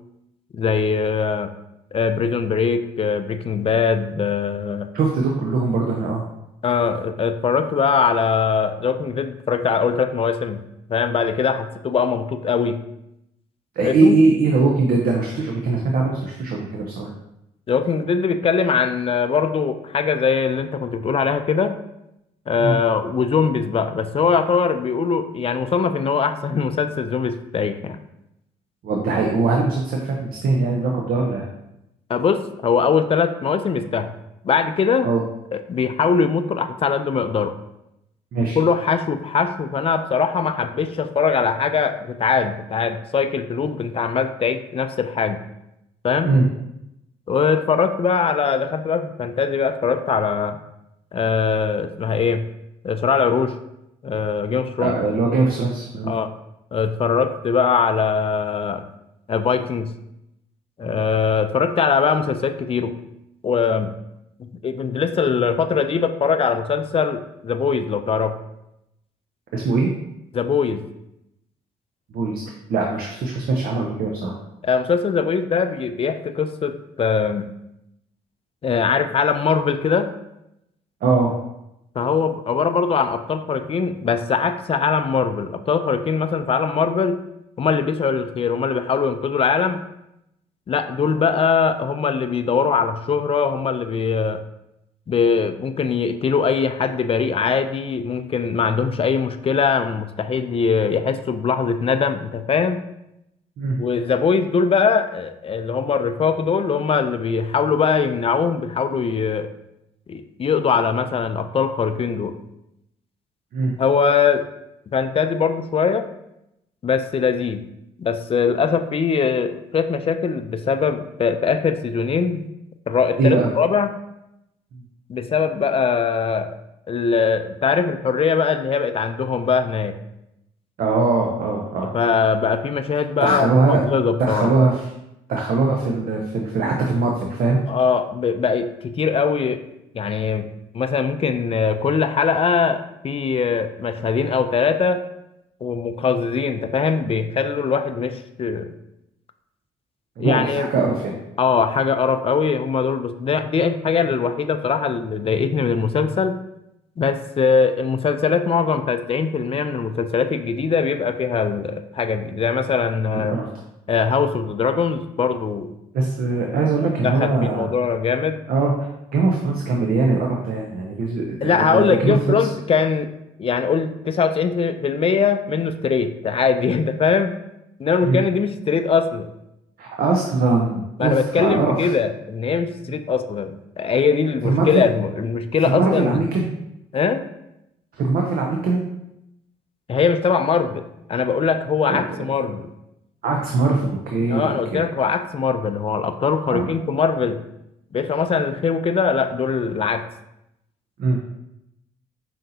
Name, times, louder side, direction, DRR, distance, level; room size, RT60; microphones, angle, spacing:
voice 1, 0.5-1.5 1.9-4.9 6.6-10.6 10.9-12.8 13.8-14.2 17.7-21.8 22.5-28.0 32.1-34.1 34.4-35.1 35.5-37.5 38.6-45.4 46.0-46.3 47.3-50.6 51.1-52.5 52.8-53.6 54.0-55.0 56.0-56.3 56.7-58.8 59.3-59.9 60.8-63.0 63.4-63.9 64.4-68.4 70.3-70.9 74.6-77.5 78.6-80.1 82.0-87.2 87.6-89.8 90.7-94.4 95.1-102.8 103.8-109.5 110.1-112.4 113.8-114.5 114.9-116.1 116.8-117.7 118.0-122.5 122.9-123.9 125.1-126.5 126.9-130.0 131.8-134.5 137.7-139.6 139.9-140.5 140.7-145.0 145.6-148.7 150.2-150.7 151.4-156.4 157.0-163.4 163.9-165.7 167.0-168.4 171.4-173.1 173.4-177.4 177.8-179.3 181.0-186.2 186.9-187.2 189.9-190.8 191.1-192.7 194.3-197.4 197.9-200.1, left 6 dB, 35° left, 10 dB, 0.4 m, -21 dB
voice 2, 4.9-6.2 13.8-17.1 22.6-22.8 28.8-31.5 35.0-35.2 38.3-38.6 46.2-46.5 54.8-56.2 60.8-61.0 69.5-69.9 72.1-72.4 72.7-74.4 81.0-81.3 103.6-103.8 113.5-113.7 123.2-123.5 124.7-124.8 130.8-131.9 133.2-133.8 134.2-134.9 135.3-137.6 150.2-151.1 163.1-163.5 165.9-167.7 168.5-172.5 178.0-178.2 179.8-181.9 184.4-184.9 185.6-186.4 187.9-188.8 191.9-192.0 193.2-194.8 196.5-196.7 201.0-201.3, right 3 dB, 60° right, 1 dB, 0.6 m, -21 dB
5.3 x 2.8 x 2.6 m, 0.85 s
hypercardioid pair, 55°, 17 cm